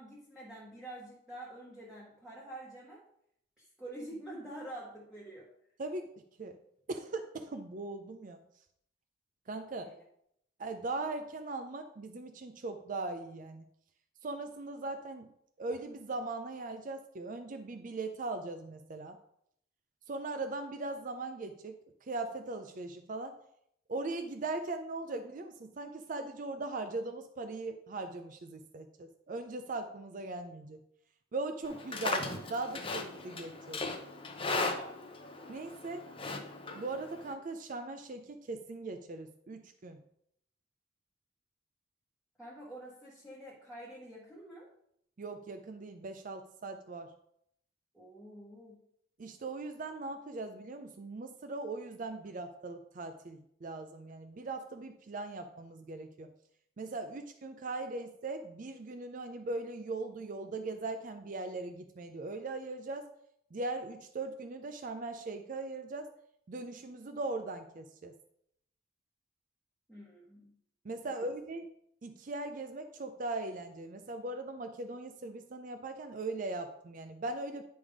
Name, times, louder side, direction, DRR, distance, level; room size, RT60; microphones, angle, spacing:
voice 1, 0.0-3.0 3.6-5.5 9.8-10.0 42.4-44.7 47.9-48.8 69.9-70.5 71.1-71.3, right 1 dB, 5° right, -7 dB, 1.3 m, -47 dB
voice 2, 6.9-8.4 9.5-9.9 10.6-13.6 14.2-15.3 15.6-19.2 20.1-21.8 22.1-23.4 23.9-30.8 31.3-33.8 35.5-36.1 36.8-40.0 45.2-47.1 49.2-56.3 56.8-63.1 63.5-66.1 66.5-68.1 70.8-71.7 72.0-77.6, right 2 dB, 45° right, 7 dB, 0.4 m, -39 dB
Livestock farm animals working animals, 31.6-37.3, left 3 dB, 25° left, 0.7 m, -37 dB
9.8 x 3.4 x 4.9 m, 0.73 s
head